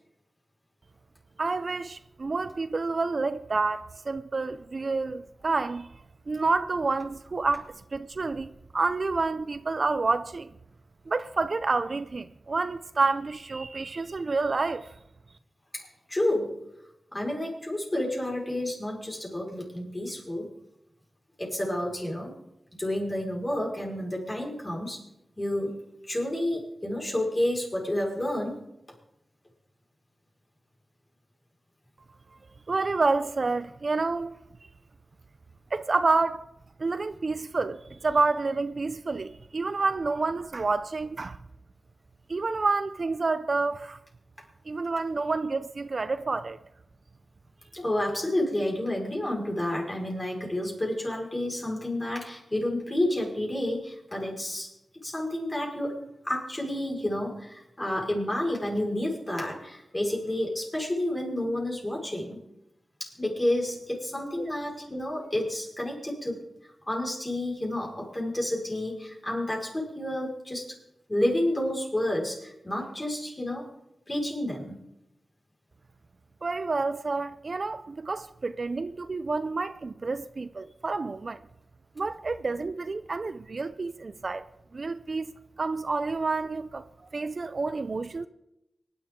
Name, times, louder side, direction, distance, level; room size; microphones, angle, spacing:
voice 1, 1.4-5.9 6.3-10.5 11.1-14.9 32.7-34.4 35.7-36.4 36.8-41.4 42.3-44.0 44.7-46.6 76.4-81.4 82.0-84.5 84.7-85.3 85.6-86.8 87.1-88.3, right 3 dB, 50° right, 0.5 m, -29 dB
voice 2, 15.7-16.5 17.1-20.5 21.4-22.3 22.8-25.0 25.4-25.8 26.1-28.6 47.7-54.7 55.0-55.9 56.2-62.4 63.0-66.4 66.9-70.7 71.1-73.7 74.1-74.7, left 1 dB, 25° left, 4.9 m, -30 dB
24.5 x 10.5 x 3.7 m
wide cardioid pair, 85°, 0 cm